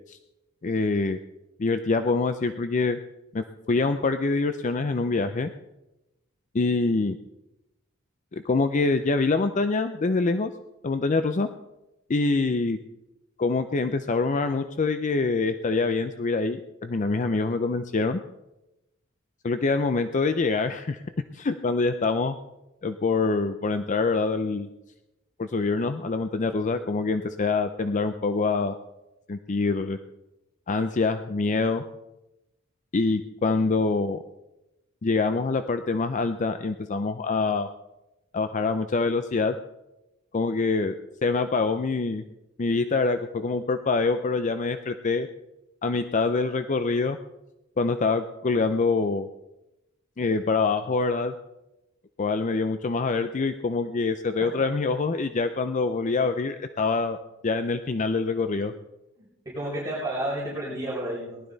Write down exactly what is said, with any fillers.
eh, divertida, podemos decir, porque me fui a un parque de diversiones en un viaje y como que ya vi la montaña desde lejos, la montaña rusa, y como que empecé a bromear mucho de que estaría bien subir ahí. Al final mis amigos me convencieron, solo que al momento de llegar, cuando ya estamos eh, por, por entrar, ¿verdad? El- por subirnos a la montaña rusa, como que empecé a temblar un poco, a sentir ansia, miedo. Y cuando llegamos a la parte más alta y empezamos a, a bajar a mucha velocidad, como que se me apagó mi, mi vista, ¿verdad? Que fue como un parpadeo, pero ya me desperté a mitad del recorrido cuando estaba colgando eh, para abajo, ¿verdad? Lo cual me dio mucho más vértigo y como que cerré otra vez mis ojos y ya cuando volví a abrir estaba ya en el final del recorrido. Y como que te apagaba y te prendía por ahí, entonces.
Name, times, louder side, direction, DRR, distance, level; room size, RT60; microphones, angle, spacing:
voice 1, 0.6-1.2 1.6-3.0 3.3-5.5 6.5-7.2 8.3-10.5 10.8-11.5 12.1-12.8 13.4-18.2 19.4-21.0 21.3-22.4 22.8-24.7 25.4-28.7 29.3-30.0 30.7-31.8 32.9-34.2 35.0-37.7 38.3-39.6 40.3-40.9 41.2-42.2 42.6-45.3 45.8-47.2 47.8-49.3 50.2-51.3 52.2-57.2 57.4-58.7, left 3 dB, 35° left, 9 dB, 0.5 m, -25 dB
voice 2, 59.2-61.4, right 1 dB, 15° right, -8 dB, 5.0 m, -31 dB
18.5 x 12.0 x 4.0 m, 0.95 s
head